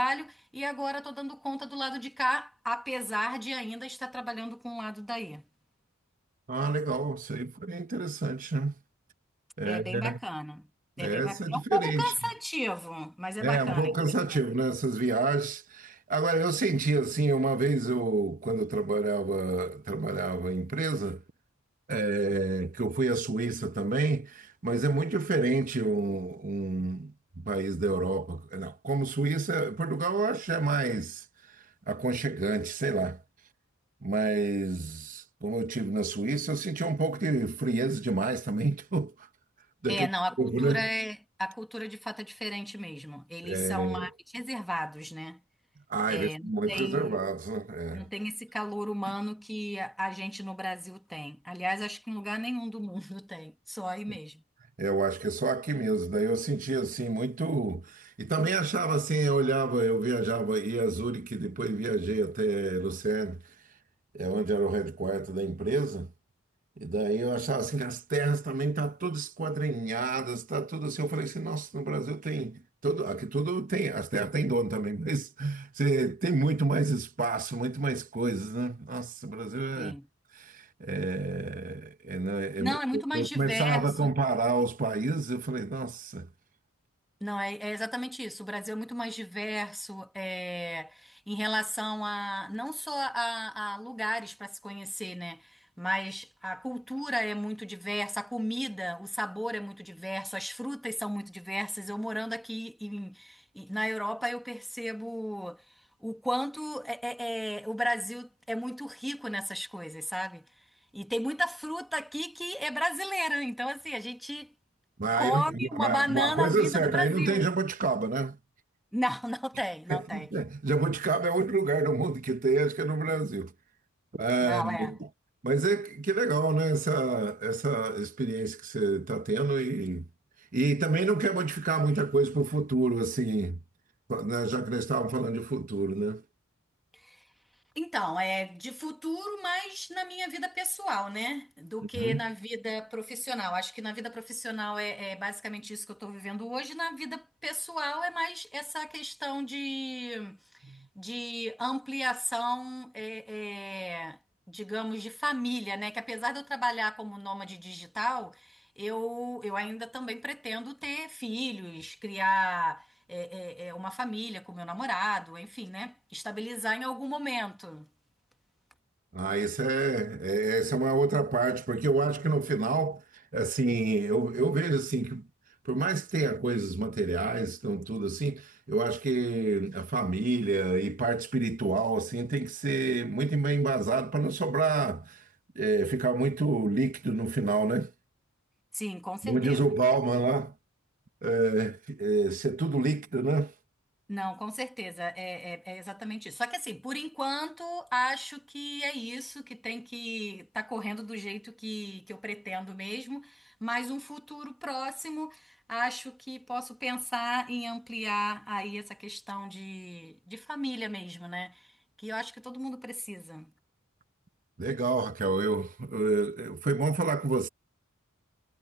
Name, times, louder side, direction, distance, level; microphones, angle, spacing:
voice 1, 0.0-5.4 9.6-10.7 11.0-13.9 14.3-14.4 39.9-45.4 46.1-47.2 47.9-54.4 79.8-80.1 82.6-84.1 87.2-105.6 106.0-110.5 110.9-114.5 115.2-117.5 118.9-120.3 124.4-124.9 137.0-137.2 137.8-150.4 151.0-154.2 154.5-167.9 188.7-189.6 194.1-211.7 212.0-213.5, equal, ahead, 1.0 m, -34 dB
voice 2, 6.5-8.7 9.6-10.2 11.0-12.1 13.4-21.2 21.9-33.2 34.0-39.3 39.8-40.1 40.4-40.9 43.4-44.1 45.9-48.0 54.1-54.2 54.8-63.4 64.1-66.1 66.8-80.0 80.3-86.3 115.0-118.4 119.9-123.5 124.1-124.9 125.4-130.0 130.5-133.6 134.1-136.2 141.9-142.2 150.7-150.8 169.1-175.2 175.6-185.2 185.6-187.9 189.2-190.5 191.2-193.5 214.6-217.5, right 3 dB, 40° right, 0.7 m, -28 dB
head